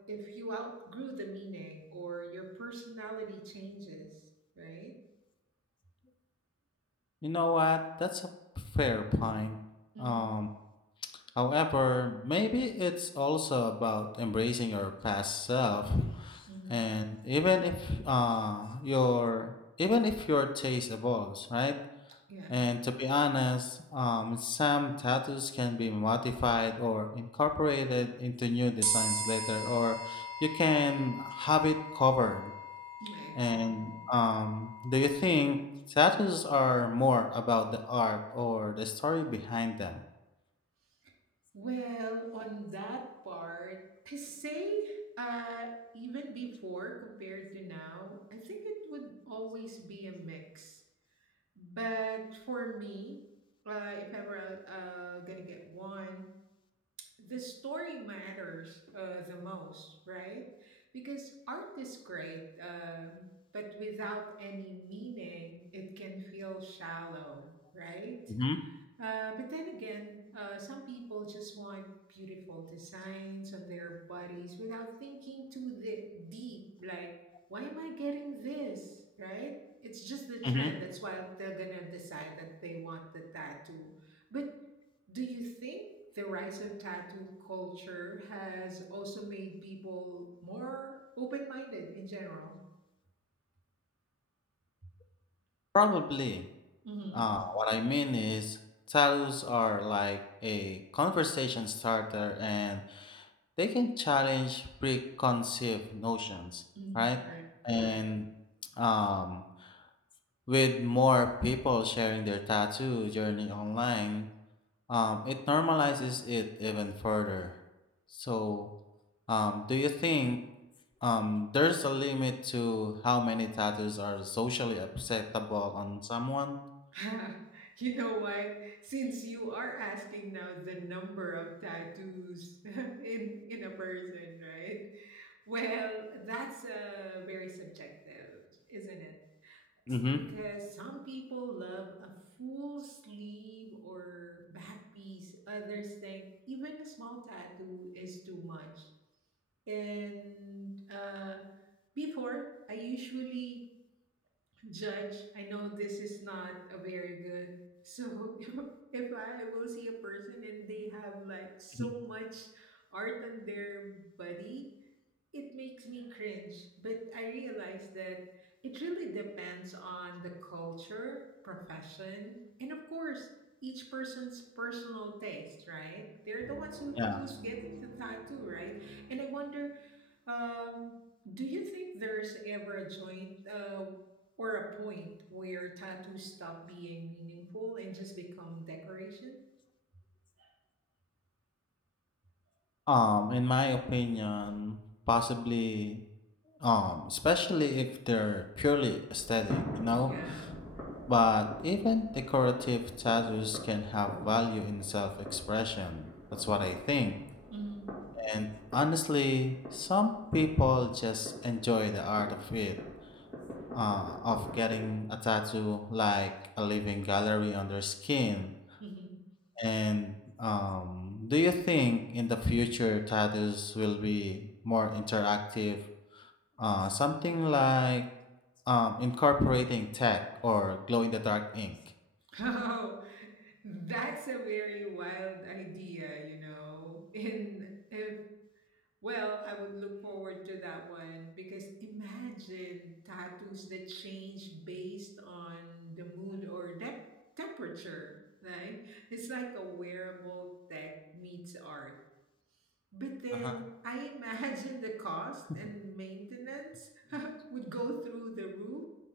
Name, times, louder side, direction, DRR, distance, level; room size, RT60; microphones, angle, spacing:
voice 1, 0.1-4.1 4.6-5.0 9.9-10.3 16.5-16.7 22.3-22.6 33.0-34.0 41.5-43.8 44.0-50.8 51.6-53.2 53.6-56.3 57.2-63.3 63.5-68.2 69.0-77.1 77.5-79.5 79.8-84.5 85.1-85.9 86.1-92.6 96.8-97.3 106.8-107.4 107.7-108.0 126.9-138.4 138.7-139.1 139.4-139.6 140.1-142.1 142.4-148.9 149.7-151.5 152.0-153.6 154.6-157.5 157.8-158.7 158.9-164.7 165.3-168.2 168.6-173.3 173.6-180.0 180.3-181.0 181.2-183.9 184.4-189.4 190.4-190.5 200.0-200.5 207.5-207.9 218.8-219.2 232.3-238.2 239.0-247.0 247.4-251.9 252.9-258.8, right 3 dB, 85° right, 3 dB, 1.0 m, -41 dB
voice 2, 7.2-8.3 8.6-9.6 10.0-10.5 11.4-16.4 16.7-19.5 19.8-21.7 22.5-32.5 33.4-35.6 35.9-40.0 68.3-68.6 80.4-80.7 95.7-96.5 97.1-98.6 98.9-103.3 103.6-106.6 106.9-107.2 107.6-108.3 108.8-109.8 110.5-114.3 114.9-117.5 118.1-118.7 119.3-120.4 121.0-126.6 139.9-140.2 161.8-161.9 177.0-177.2 192.9-194.8 195.1-196.0 196.6-200.5 201.1-206.1 206.4-207.1 208.2-208.5 208.7-212.7 213.7-218.8 219.6-225.8 226.1-226.3 226.6-228.0 228.7-231.7 253.4-253.5, left 3 dB, 25° left, 8 dB, 0.4 m, -30 dB
sound 1, 28.8-35.2, right 2 dB, 65° right, 1.3 m, -38 dB
sound 2, 176.4-180.0, right 2 dB, 50° right, 0.4 m, -51 dB
sound 3, 199.1-214.9, equal, 10° right, 2.1 m, -44 dB
5.3 x 4.1 x 5.3 m, 1.0 s
head